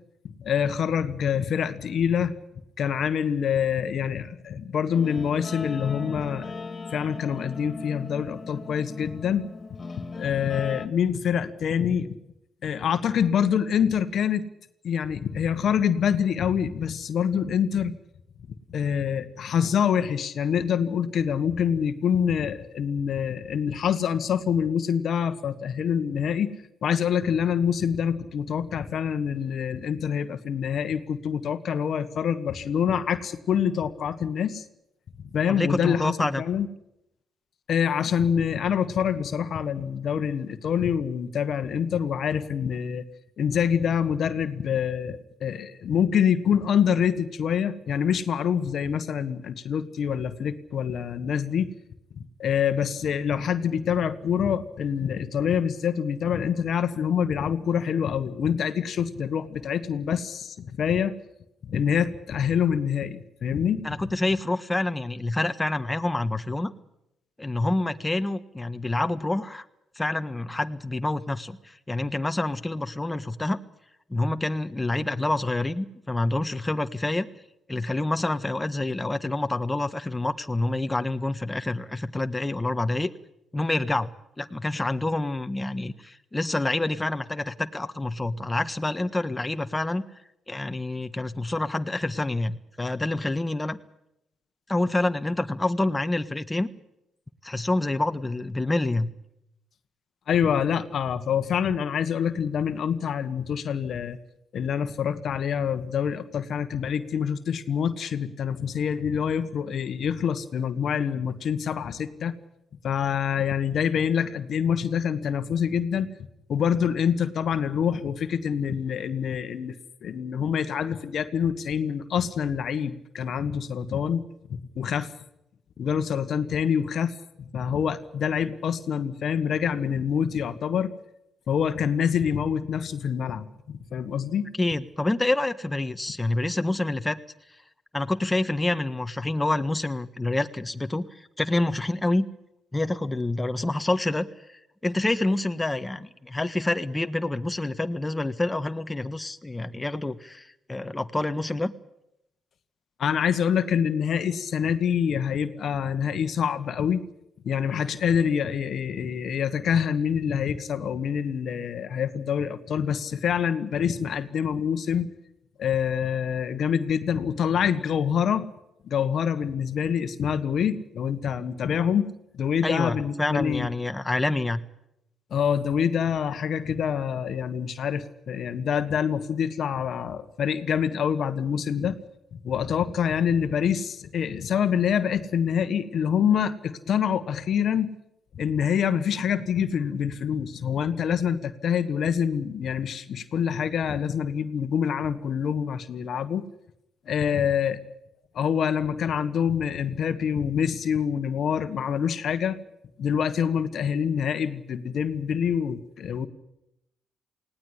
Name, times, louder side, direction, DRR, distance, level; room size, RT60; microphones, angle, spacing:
voice 1, 0.2-2.3 2.8-6.5 6.9-9.4 10.2-12.1 12.6-14.4 14.8-18.0 18.7-26.5 26.8-34.6 35.2-36.7 37.7-43.0 43.4-51.7 52.4-61.1 61.7-63.9 100.3-104.2 104.5-112.3 112.8-116.1 116.5-119.8 120.0-124.2 124.5-125.1 125.8-127.1 127.5-130.9 131.5-134.5 153.0-157.0 157.4-165.1 165.6-168.5 168.8-172.1 172.3-173.7 175.3-182.0 182.4-187.9 188.3-196.4 197.1-197.8 198.3-202.6 203.0-206.3, left 8 dB, 65° left, 11 dB, 1.4 m, -26 dB
Guitar, 4.9-10.9, left 4 dB, 40° left, 2.6 m, -38 dB
voice 2, 35.5-36.4 63.8-66.7 67.4-69.6 69.9-73.6 74.1-77.3 77.7-83.1 83.5-84.1 84.4-90.0 90.5-93.8 94.7-96.7 97.4-99.1 134.6-137.2 137.9-142.2 142.7-144.4 144.8-151.7 172.6-174.6, left 2 dB, 20° left, 9 dB, 1.4 m, -27 dB
19.5 x 17.5 x 10.0 m, 0.83 s
supercardioid pair, 55°, 0 cm